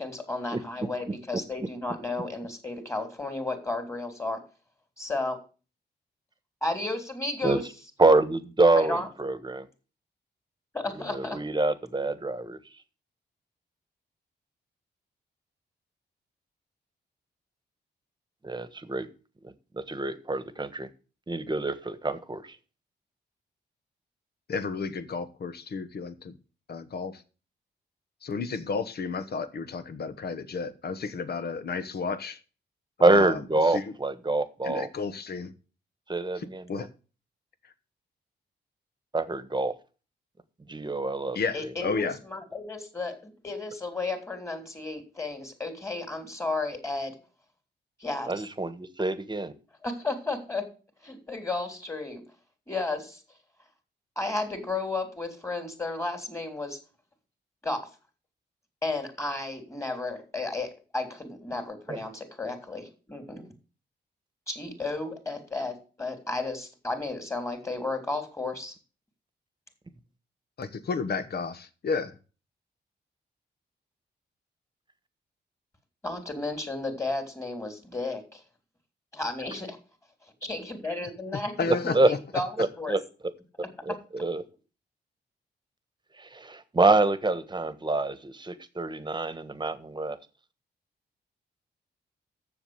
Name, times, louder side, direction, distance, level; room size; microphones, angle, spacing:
voice 1, 0.0-4.4 5.0-5.4 6.6-7.6 8.7-9.1 10.7-11.4 41.5-47.1 48.0-48.3 49.8-50.7 51.0-52.2 52.7-53.2 54.1-56.8 57.6-57.8 58.8-63.4 64.5-68.7 76.0-78.4 79.1-79.8 80.4-81.5 81.8-82.5 82.8-83.0, left 2 dB, 15° left, 3.4 m, -33 dB
voice 2, 8.0-9.7 11.1-12.6 18.4-19.1 19.4-20.9 21.3-22.5 33.0-34.9 36.1-36.9 39.1-39.7 40.7-41.4 48.3-49.5 61.9-62.0 81.7-82.1 82.6-83.0 83.8-84.4 86.2-90.2, right 2 dB, 25° right, 1.3 m, -26 dB
voice 3, 24.5-26.3 26.7-27.2 28.2-32.4 33.0-33.4 33.7-33.9 34.6-35.5 36.4-36.9 41.3-42.2 70.6-72.1 81.6-82.2, left 4 dB, 60° left, 1.1 m, -32 dB
7.2 x 7.1 x 7.9 m
cardioid pair, 65°, 19 cm